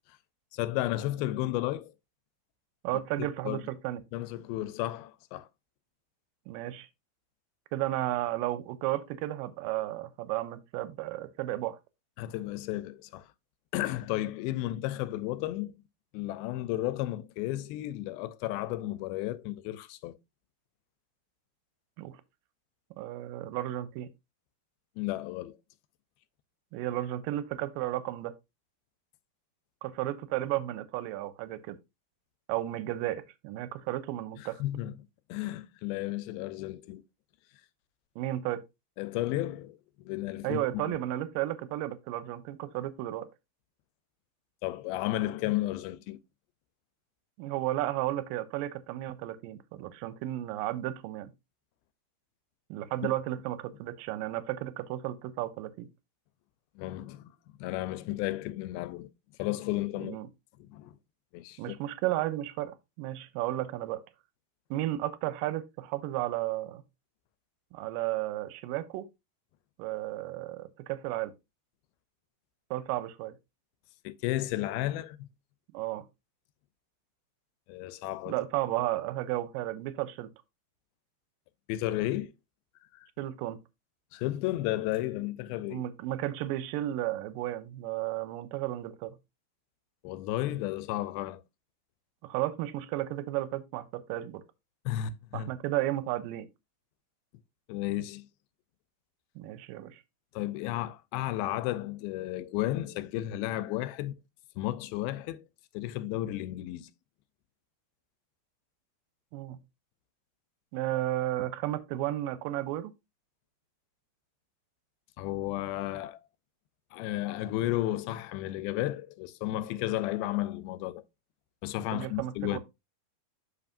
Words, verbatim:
صدق انا شفت الجون ده لايف. اه اتسجل في حداشر ثانية. كان شكور، صح صح. ماشي كده، انا لو جاوبت كده هبقى هبقى متساب سابق بواحد. هتبقى سابق صح. طيب ايه المنتخب الوطني اللي عنده الرقم القياسي لأكتر عدد مباريات من غير خسارة؟ قول. آه، الارجنتين. لا غلط. هي الارجنتين لسه كسر الرقم ده، كسرته تقريبا من ايطاليا او حاجة كده، او من الجزائر، يعني هي كسرته من منتخب. لا يا مش الأرجنتين. مين طيب؟ إيطاليا بين ايوه ألفين. ايطاليا، ما انا لسه قايل لك ايطاليا، بس الارجنتين كسرته دلوقتي. طب عملت كام الأرجنتين؟ هو لا هقول لك، هي ايطاليا كانت ثمانية وثلاثين، فالارجنتين عدتهم يعني، لحد دلوقتي لسه ما كسرتش، يعني انا فاكر كانت وصلت تسعة وثلاثين. ممكن. أنا مش متأكد من المعلومة. خلاص خد أنت النقطة. مم. ماشي خد. مش مشكلة عادي، مش فارقة. ماشي هقول لك انا بقى، مين اكتر حارس حافظ على على شباكه في في كأس العالم؟ سؤال صعب شوية. في كأس العالم. اه آه، صعبة لا دي. صعب، ه- هجاوبها لك، بيتر شيلتون. بيتر إيه؟ شيلتون. شيلتون ده ده إيه ده منتخب إيه؟ ما ما كانش بيشيل اجوان، ده منتخب انجلترا. والله ده ده صعب فعلا. خلاص مش مشكلة، كده كده اللي فاتت ما حسبتهاش برضه، فاحنا كده ايه، متعادلين. ماشي. ماشي يا باشا. طيب ايه أع- اعلى عدد آه، جوان سجلها لاعب واحد في ماتش واحد في تاريخ الدوري الانجليزي؟ مم. آه خمس تجوان كون اجويرو. هو آه، اجويرو صح من الاجابات، بس هما في كذا لعيب عمل الموضوع ده، بس هو فعلا سجل خمس خمس تجوان. تجوان.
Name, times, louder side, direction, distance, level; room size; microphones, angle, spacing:
voice 1, 0.5-1.9 3.5-3.6 4.1-5.5 12.2-13.3 13.7-15.8 16.1-20.2 25.0-25.6 34.4-35.0 35.3-37.0 39.0-40.8 44.6-46.2 56.8-59.1 59.4-60.2 60.6-61.0 61.3-61.8 74.0-75.3 77.7-78.4 81.7-82.3 82.9-83.1 84.1-85.8 90.0-91.4 94.9-95.5 97.7-98.3 100.3-104.2 104.6-105.4 105.7-106.9 115.2-116.2 116.9-121.0 121.6-122.6, left 15 dB, 85° left, 2.4 m, -33 dB
voice 2, 2.8-4.0 6.5-6.9 7.7-11.8 22.0-22.2 23.0-24.1 26.7-28.3 29.8-31.8 32.5-34.6 38.2-38.6 40.4-43.3 47.4-51.3 52.7-55.9 60.0-60.3 61.6-64.0 64.7-66.8 67.7-69.1 69.8-71.3 72.7-73.3 75.7-76.0 78.3-80.3 83.2-83.6 85.7-89.2 92.2-94.4 95.3-96.5 99.4-100.0 109.3-109.6 110.7-112.9 121.9-122.6, right 14 dB, 80° right, 2.1 m, -33 dB
7.9 x 5.9 x 2.5 m
omnidirectional pair, 4.3 m